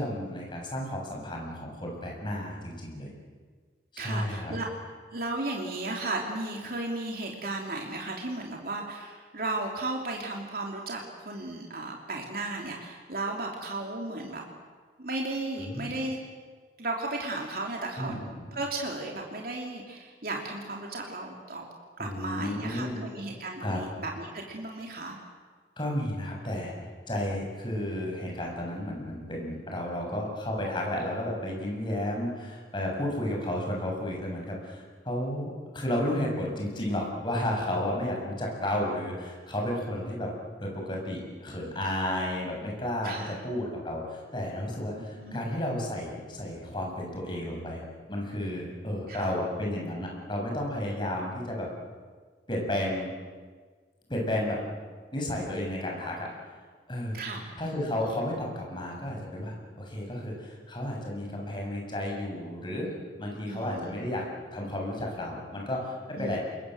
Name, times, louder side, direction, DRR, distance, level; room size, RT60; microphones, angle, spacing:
voice 1, 0.0-3.1 3.9-4.5 15.6-15.9 18.0-18.5 22.0-23.0 23.6-23.8 25.8-26.7 27.1-40.3 40.6-51.7 52.5-53.1 54.1-54.6 55.1-56.3 56.9-57.2 57.6-62.9 63.2-64.2 64.5-66.4, left 1 dB, 25° left, -1 dB, 7.4 m, -32 dB
voice 2, 4.0-4.7 5.1-14.4 15.0-16.2 16.8-18.2 18.5-21.7 22.0-25.2 43.0-43.4 45.2-45.4 49.1-49.3 57.1-57.4 63.5-64.0 66.2-66.4, right 2 dB, 55° right, 0 dB, 3.0 m, -35 dB
28.0 x 22.0 x 7.9 m, 1.5 s
head